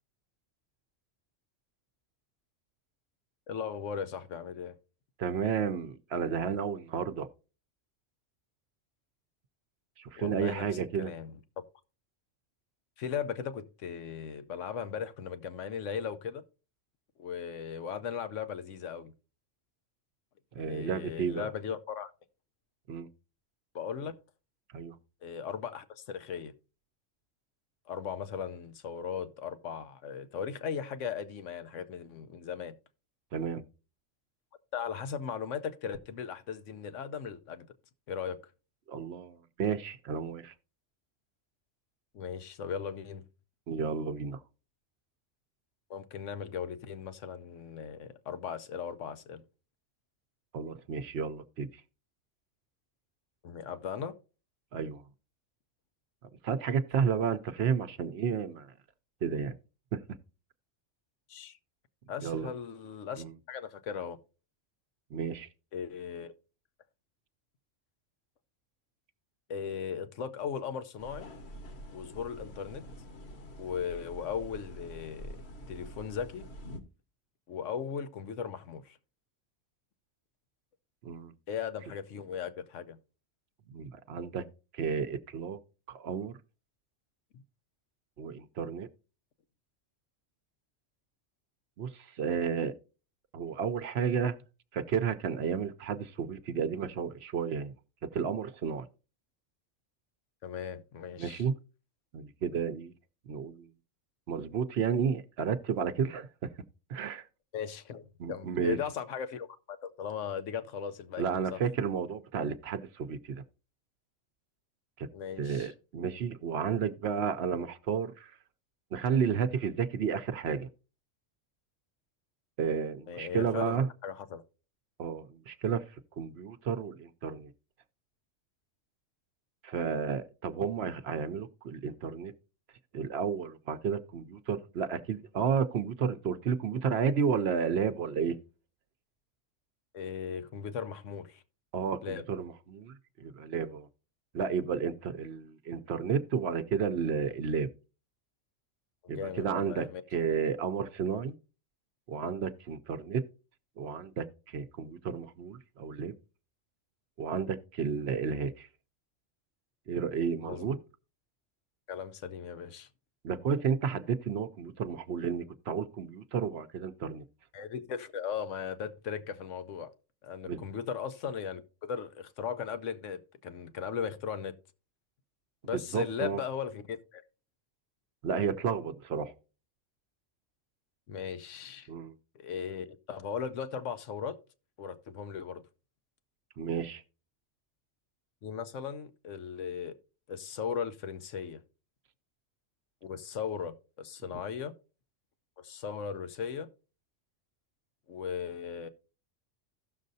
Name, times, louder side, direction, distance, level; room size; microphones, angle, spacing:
voice 1, 3.5-4.7 10.2-10.7 11.0-11.3 13.0-16.4 17.2-19.1 20.6-22.1 23.7-24.2 25.2-26.5 27.9-32.7 34.7-37.7 38.1-38.4 42.1-43.2 45.9-49.4 53.4-54.2 61.3-61.6 62.1-64.2 65.7-66.3 69.5-71.3 71.9-72.8 73.6-75.4 75.7-76.5 77.5-79.0 81.5-83.0 100.4-101.4 107.5-111.6 115.1-115.7 123.1-124.4 139.9-141.4 142.0-142.2 149.0-150.0 160.4-160.7 161.9-162.9 167.5-169.9 170.2-174.6 175.6-177.2 181.1-181.9 182.3-184.4 184.8-185.6 188.4-190.0 190.3-191.6 193.0-194.7 195.6-196.7 198.1-198.9, left 7 dB, 85° left, 1.1 m, -37 dB
voice 2, 5.2-7.3 10.0-11.1 20.5-21.5 22.9-23.1 24.7-25.0 33.3-33.6 38.9-40.5 43.7-44.4 50.5-51.7 54.7-55.0 56.4-58.7 59.2-59.5 59.9-60.0 62.2-62.5 63.2-63.3 65.1-65.5 81.0-81.3 83.7-84.4 84.7-85.6 85.9-86.3 88.2-88.9 91.8-92.7 93.3-94.4 94.7-97.7 98.1-98.9 101.2-101.5 102.1-102.9 103.3-103.7 104.3-106.5 106.9-107.3 108.2-108.8 111.2-113.4 115.0-115.1 115.4-118.3 118.9-120.7 122.6-123.9 125.0-125.8 126.2-127.5 129.6-132.3 132.9-138.4 141.7-143.9 144.3-147.7 149.1-151.3 152.1-153.2 153.8-156.1 157.2-158.7 159.9-160.8 163.2-167.2 170.4-170.6 175.7-176.4 178.2-179.3 181.9-182.1 186.6-187.0, right 6 dB, 65° right, 0.9 m, -32 dB
sound 1, 71.0-76.8, equal, 60° left, 1.3 m, -46 dB
15.5 x 6.3 x 2.6 m
omnidirectional pair, 1.3 m